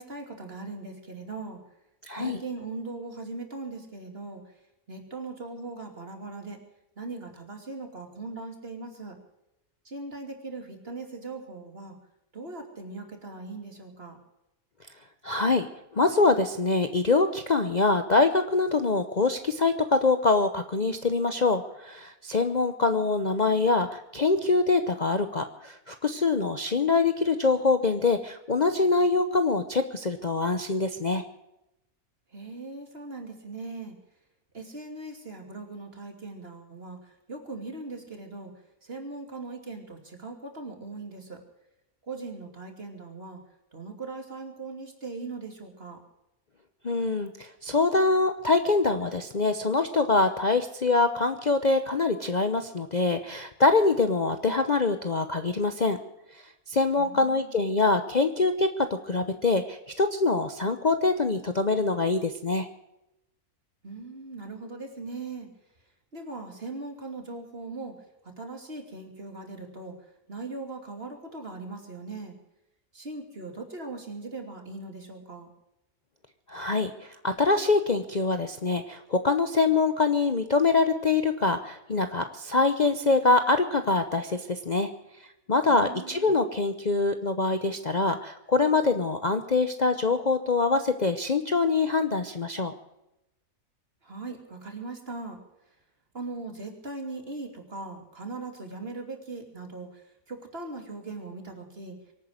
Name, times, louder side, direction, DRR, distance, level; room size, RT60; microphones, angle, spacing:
voice 1, 0.0-1.6 2.1-4.4 4.9-6.6 7.0-9.2 9.8-11.9 12.3-14.2 32.3-33.9 34.5-38.5 38.8-41.4 42.0-43.4 43.7-46.0 57.0-57.8 63.8-65.5 66.1-68.0 68.4-70.0 70.3-72.4 72.9-75.5 85.7-86.4 94.0-95.4 96.1-102.0, right 3 dB, 40° right, 3 dB, 3.0 m, -39 dB
voice 2, 2.0-2.4 15.2-15.7 15.9-31.2 46.8-56.0 56.7-62.7 76.5-84.9 85.5-92.7, left 3 dB, 35° left, 7 dB, 0.8 m, -24 dB
24.0 x 9.4 x 6.4 m, 0.90 s
omnidirectional pair, 1.6 m